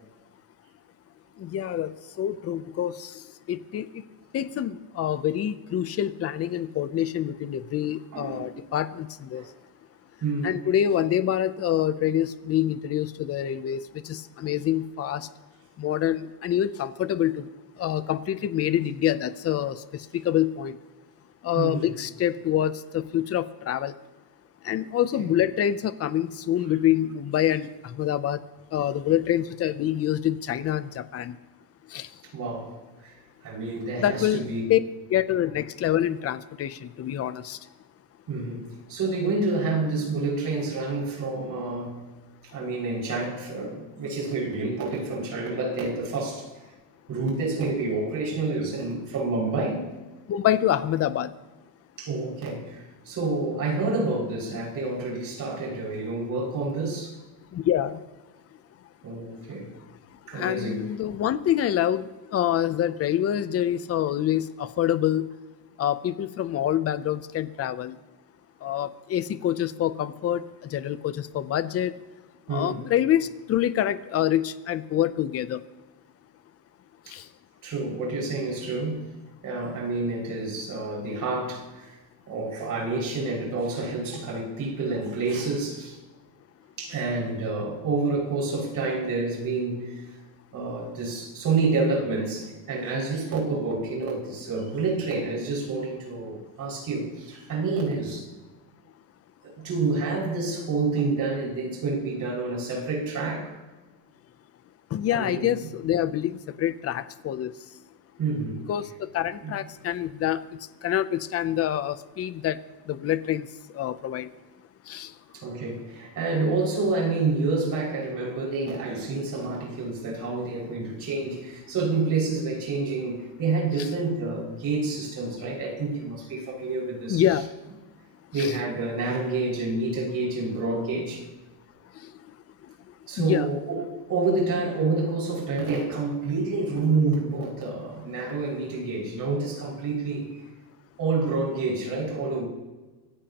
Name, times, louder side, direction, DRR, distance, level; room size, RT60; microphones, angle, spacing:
voice 1, 1.4-3.1 3.5-4.0 4.3-9.4 10.4-15.3 15.8-17.5 17.8-20.8 21.4-23.9 24.6-28.4 28.7-31.4 31.9-32.1 34.0-34.4 34.7-34.8 35.1-37.6 50.3-51.3 57.5-58.0 60.3-65.3 65.8-68.0 68.6-70.4 70.7-71.9 72.5-75.6 77.1-77.3 104.9-107.5 108.7-110.4 110.8-112.6 112.9-113.5 113.7-114.3 114.9-115.1 123.8-123.9 127.1-127.5 128.4-128.5 132.0-132.1 133.2-133.5, left 11 dB, 30° left, 14 dB, 0.6 m, -26 dB
voice 2, 8.1-8.5 9.4-9.5 10.2-10.5 21.5-21.9 25.2-25.3 32.3-32.8 33.0-33.1 33.4-34.6 38.3-38.6 38.9-42.0 42.5-46.5 47.1-49.9 52.0-57.1 59.0-59.7 60.3-60.8 72.5-72.8 77.1-77.2 77.6-79.1 79.4-82.0 82.3-86.0 86.8-90.0 90.5-98.2 99.4-103.5 105.1-105.5 108.2-108.6 109.4-109.5 115.3-127.2 128.3-131.3 133.1-140.4 141.0-142.4, right 3 dB, 45° right, -3 dB, 5.9 m, -28 dB
24.5 x 15.5 x 2.9 m, 1.2 s
cardioid pair, 155°, 46 cm